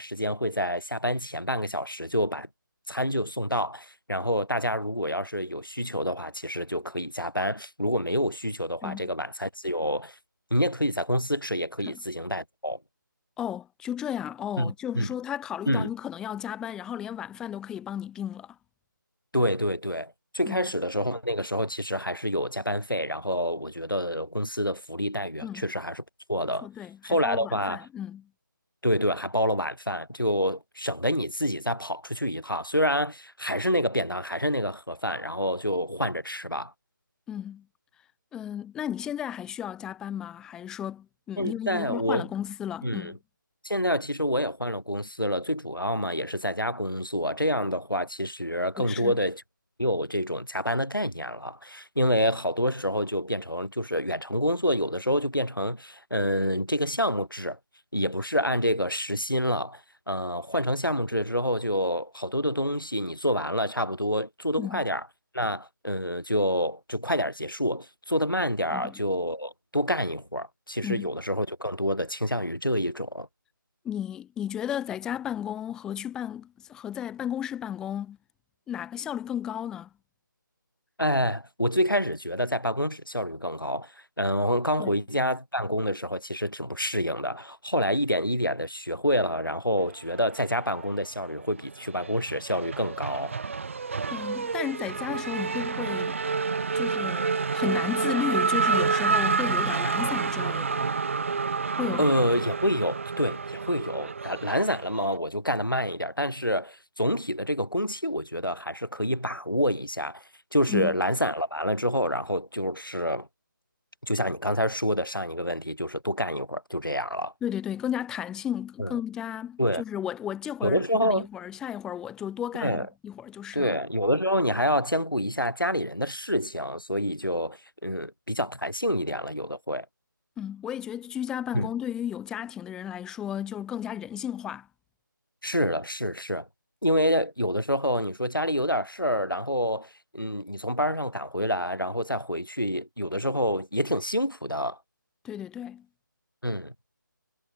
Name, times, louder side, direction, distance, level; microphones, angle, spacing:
voice 1, 0.0-2.5 2.9-10.2 10.5-12.8 14.6-15.1 15.7-15.9 19.3-26.0 26.3-26.7 27.0-27.8 28.8-36.7 41.4-42.3 42.8-43.1 43.6-49.4 49.8-57.6 57.9-59.8 60.1-65.0 65.3-73.3 81.0-93.3 102.0-110.2 110.5-113.3 114.0-117.3 118.8-118.9 119.6-119.8 120.6-121.3 122.6-122.9 123.5-129.9 131.5-131.7 135.4-136.5 136.8-144.8 146.4-146.7, equal, 90° left, 5.2 m, -27 dB
voice 2, 13.4-18.6 20.4-20.6 25.4-25.6 26.6-28.3 37.3-37.6 38.3-43.2 48.8-49.1 64.6-64.8 68.7-69.0 70.8-71.1 73.8-78.2 78.7-79.9 84.8-85.0 94.1-96.2 96.7-100.9 101.8-102.1 110.7-111.0 117.4-123.8 130.4-134.7 145.2-145.9, left 10 dB, 5° left, 6.3 m, -34 dB
Race car auto racing / Accelerating revving vroom, 90.2-91.2 91.5-105.2, right 5 dB, 40° right, 4.5 m, -29 dB
figure-of-eight pair, 155°, 11 cm